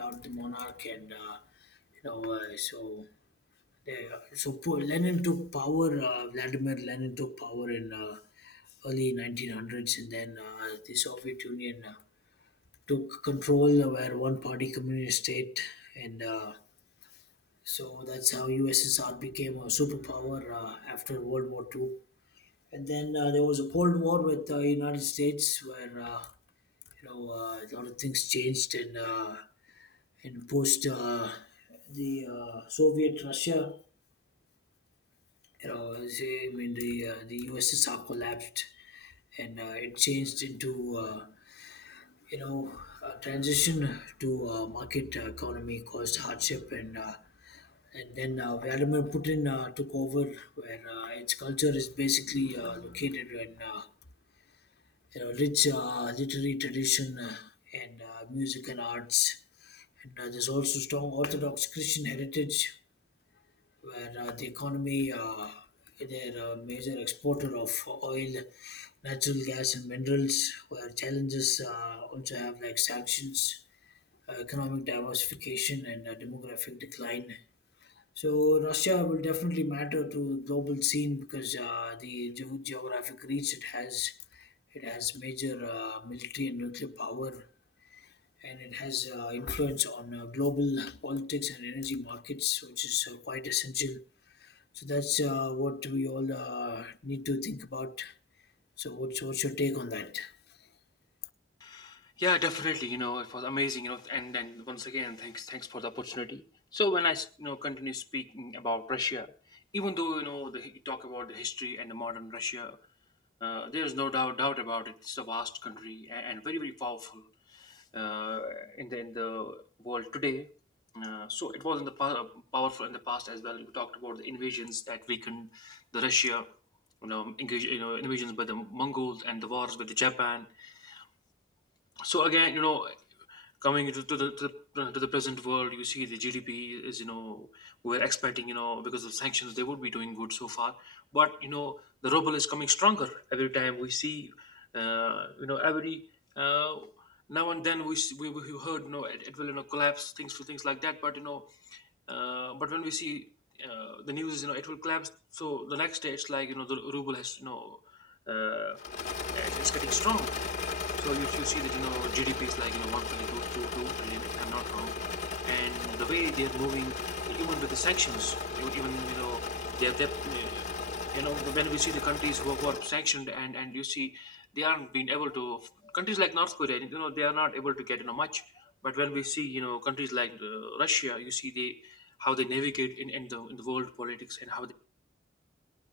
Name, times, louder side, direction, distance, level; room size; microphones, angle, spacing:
voice 1, 0.0-1.4 2.0-3.1 3.9-12.0 12.9-16.6 17.7-22.0 22.7-26.3 27.0-29.5 29.8-29.9 30.2-33.8 35.6-53.9 55.1-59.4 59.6-62.8 63.8-65.6 66.0-73.6 74.3-77.4 78.2-84.5 84.7-87.5 87.9-88.1 88.4-94.0 94.4-98.1 98.8-100.3, left 4 dB, 60° left, 1.0 m, -32 dB
voice 2, 101.6-106.4 106.7-112.8 113.4-117.2 117.5-120.5 120.9-126.5 127.0-131.1 132.0-133.0 133.3-141.7 142.0-146.0 146.4-151.4 151.7-151.8 152.1-153.2 153.6-158.8 159.3-160.4 161.0-165.0 165.4-170.7 171.1-184.7, left 3 dB, 20° left, 1.3 m, -33 dB
Engine / Mechanisms, 158.8-173.0, left 4 dB, 40° left, 1.2 m, -35 dB
19.0 x 11.5 x 5.3 m
head